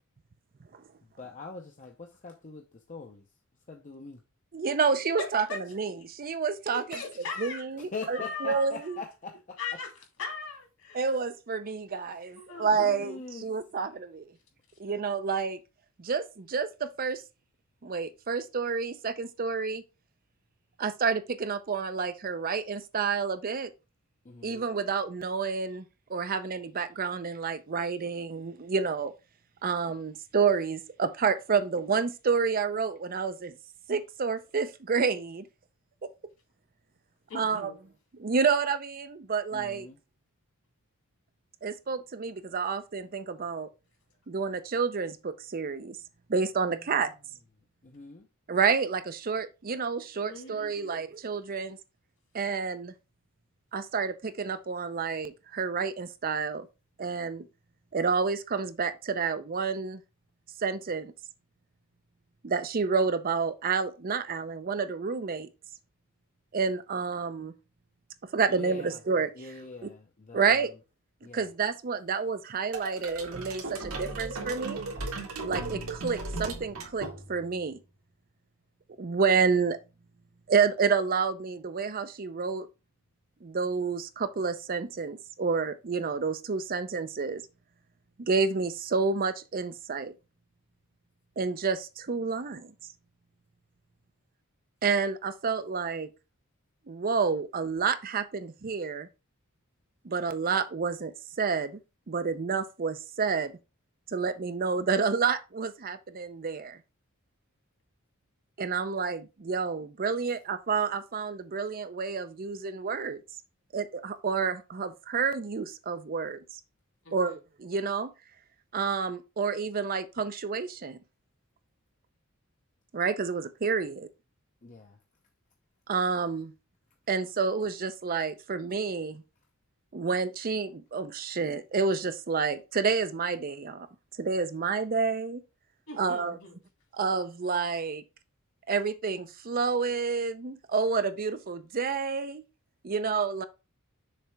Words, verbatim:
But I was just like, what's this got to do with the stories? What's got to do with me? You know, she was talking to me. She was talking to me personally. It was for me, guys. Like, she was talking to me. You know, like, just just the first, wait, first story, second story, I started picking up on, like, her writing style a bit, mm-hmm. even without knowing or having any background in, like, writing, you know, um, stories, apart from the one story I wrote when I was in sixth or fifth grade. um, you know what I mean? But, like, mm-hmm. it spoke to me because I often think about doing a children's book series based on the cats, mm-hmm. right? Like a short, you know, short story, like children's. And I started picking up on like her writing style. And it always comes back to that one sentence that she wrote about, Al, not Alan, one of the roommates in, um, I forgot the name yeah. of the story, yeah, yeah, yeah. The, right? Because yeah. that's what that was highlighted and it made such a difference for me. Like it clicked, something clicked for me when it, it allowed me, the way how she wrote those couple of sentences or, you know, those two sentences gave me so much insight in just two lines. And I felt like, whoa, a lot happened here, but a lot wasn't said, but enough was said to let me know that a lot was happening there. And I'm like, yo, brilliant. I found I found the brilliant way of using words it, or of her use of words mm-hmm. or, you know, um, or even like punctuation, right? Because it was a period. Yeah. Um, and so it was just like, for me, when she, oh shit, it was just like, today is my day, y'all. Today is my day of, of like everything flowing. Oh, what a beautiful day. You know, like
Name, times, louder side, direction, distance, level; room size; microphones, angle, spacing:
voice 1, 1.0-3.2 3.7-4.2 7.8-9.6 12.1-12.3 12.7-13.5 24.2-24.6 39.5-40.0 46.7-46.9 47.8-48.3 68.5-69.0 69.4-70.7 71.2-71.5 124.6-125.0, left 4 dB, 35° left, 0.7 m, -43 dB
voice 2, 4.5-7.0 7.4-9.0 10.9-14.2 14.8-15.6 16.0-17.2 17.8-19.8 20.8-23.7 24.4-25.8 26.1-29.1 29.6-33.5 33.9-35.4 36.0-36.1 37.3-37.7 38.1-39.9 41.6-43.7 44.3-46.0 46.3-47.1 48.5-51.8 52.3-52.9 53.7-56.7 57.0-57.5 57.9-60.0 60.6-61.1 62.4-65.5 66.5-67.5 68.3-69.3 69.8-69.9 70.3-70.7 71.3-74.9 75.4-77.8 79.0-79.8 80.5-82.7 83.4-87.4 88.2-90.1 91.4-92.7 94.8-96.1 96.9-99.1 100.0-101.8 102.1-103.5 104.1-106.8 108.6-113.2 113.7-116.4 117.1-118.1 118.7-121.0 122.9-124.1 125.9-126.5 127.1-129.2 129.9-133.9 134.2-135.4 136.0-136.4 136.9-138.0 138.7-142.4 142.8-143.4, right 5 dB, 45° right, 0.5 m, -29 dB
voice 3, 5.2-5.6 6.7-7.6 8.1-8.7 9.6-9.9 10.2-11.0 12.5-12.9 37.3-37.8 50.3-51.0 117.0-117.3 135.9-136.6, left 4 dB, 70° left, 2.7 m, -39 dB
sound 1, 72.7-77.6, right 3 dB, 80° right, 1.8 m, -36 dB
6.7 x 3.3 x 4.6 m
head